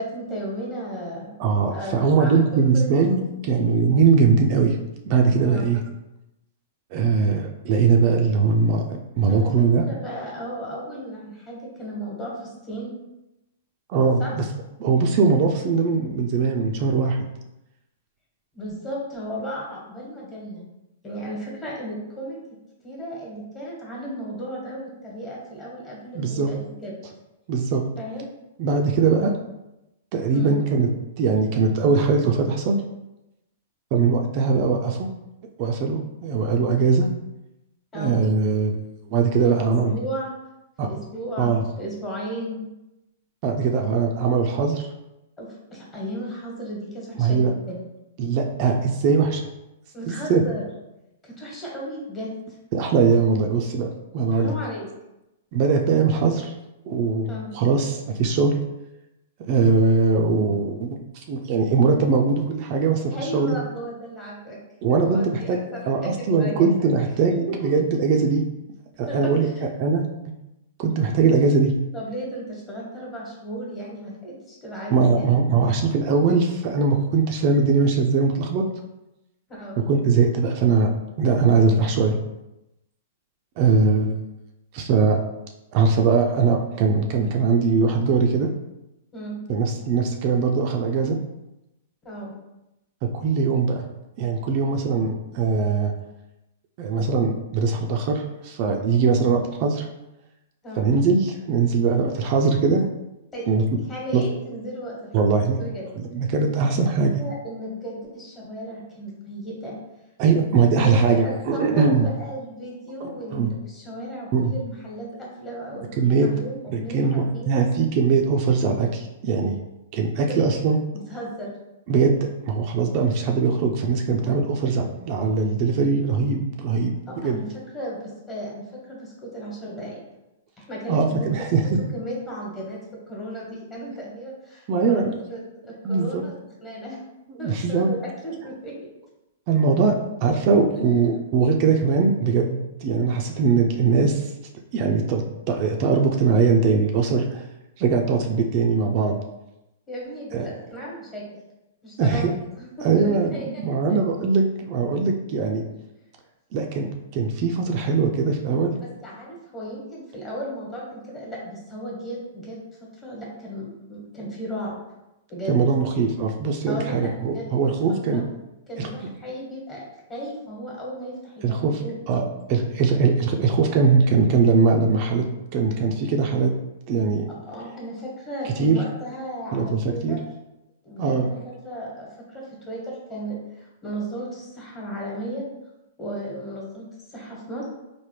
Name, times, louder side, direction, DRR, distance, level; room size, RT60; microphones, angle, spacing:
voice 1, 0.0-1.4 1.7-3.2 3.5-3.7 5.4-5.7 9.3-12.9 14.2-14.3 18.5-20.6 21.0-22.4 22.8-26.9 28.0-28.3 30.3-30.6 37.9-38.2 39.4-40.3 40.8-42.6 45.4-47.8 49.9-50.6 51.2-52.3 54.3-54.9 57.3-57.5 63.1-64.6 65.0-66.7 67.3-67.6 69.1-69.3 71.9-75.3 79.5-79.8 89.1-89.4 92.0-92.3 100.6-100.9 103.3-103.5 103.9-105.1 105.6-105.9 106.6-106.8 107.2-109.8 110.6-111.0 111.2-117.6 120.3-120.4 120.9-121.5 127.1-127.5 127.7-130.0 130.6-131.3 131.8-132.8 133.1-136.3 136.6-137.0 137.4-138.7 140.9-141.0 149.9-151.2 151.8-152.3 152.6-153.6 158.8-162.6 163.0-164.7 165.3-165.5 166.7-168.2 168.7-169.8 170.1-171.9 177.3-180.2 180.8-185.4 186.0-187.6, right 1 dB, 20° left, -4 dB, 1.2 m, -35 dB
voice 2, 1.4-4.8 5.1-5.8 6.9-9.8 13.9-14.4 14.8-17.2 26.1-26.5 27.5-27.8 28.6-29.3 30.1-30.9 31.2-32.8 33.9-35.1 35.6-37.1 37.9-38.8 39.1-39.9 40.8-40.9 41.4-41.6 43.4-44.9 47.2-47.5 48.2-49.4 50.1-50.4 52.7-54.5 55.5-56.5 56.9-58.5 59.5-63.6 64.8-68.4 69.0-69.5 69.8-70.0 70.8-71.7 74.9-78.6 79.9-80.9 81.2-82.1 83.6-84.1 84.7-85.2 85.7-88.5 89.5-91.2 93.1-93.9 94.2-95.9 96.8-99.9 100.8-102.8 103.5-103.6 104.1-104.2 105.1-105.6 106.1-107.2 110.2-112.1 113.0-113.5 114.3-114.5 116.0-116.3 116.7-119.6 119.9-120.8 121.9-122.2 122.5-127.0 127.2-127.4 130.9-131.8 134.7-135.1 135.8-136.2 137.4-137.9 139.5-139.9 140.2-144.3 144.7-147.4 147.8-149.2 150.3-150.4 152.0-152.3 152.8-155.6 156.5-158.7 165.5-168.2 168.8-168.9 171.4-171.8 172.1-175.3 175.5-176.5 176.9-177.3 178.4-178.8 179.5-180.2 181.0-181.3, right 5 dB, 45° right, 2 dB, 0.3 m, -21 dB
3.3 x 2.1 x 3.1 m, 0.94 s
hypercardioid pair, 120°, 0 cm